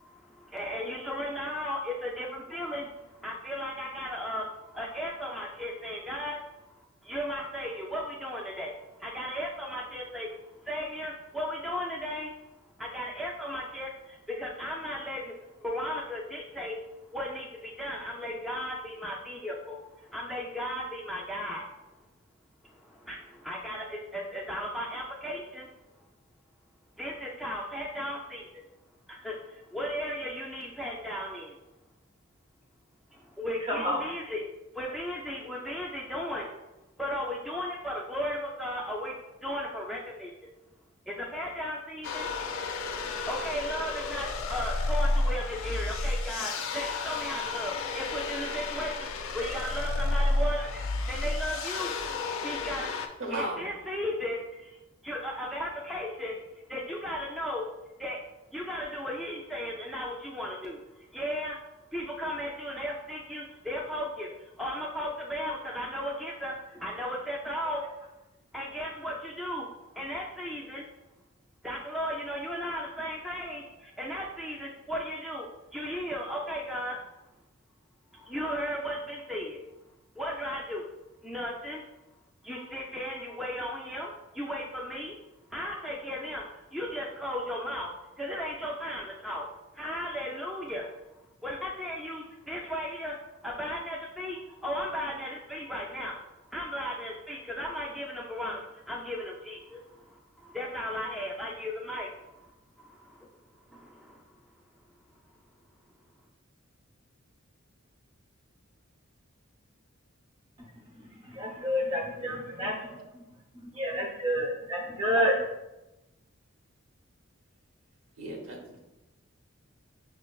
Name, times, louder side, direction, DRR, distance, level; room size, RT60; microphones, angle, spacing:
voice 1, 0.0-6.4 7.0-10.3 10.6-12.3 12.8-16.8 17.1-21.7 22.6-25.7 27.0-28.6 29.1-31.5 33.1-34.5 34.7-36.5 37.0-39.2 39.4-40.3 41.1-42.3 43.2-50.8 51.1-52.0 52.4-52.9 53.3-54.8 55.0-56.4 56.7-57.7 58.0-58.2 58.5-61.6 61.9-67.8 68.5-69.7 69.9-70.9 71.6-77.1 78.1-79.6 80.2-80.9 81.2-81.8 82.4-85.2 85.5-89.5 89.7-90.9 91.4-93.2 93.4-96.2 96.5-102.5 102.8-103.3 103.7-104.2, equal, ahead, -3 dB, 0.3 m, -36 dB
voice 2, 33.7-34.0 111.3-112.9 113.6-115.4, equal, 25° right, -1 dB, 0.8 m, -29 dB
sound 1, 42.0-53.1, left 2 dB, 70° left, 0.4 m, -31 dB
voice 3, 53.2-53.7 112.4-113.0 118.2-118.8, right 1 dB, 70° right, 1 dB, 0.9 m, -37 dB
5.7 x 3.1 x 2.3 m, 0.98 s
head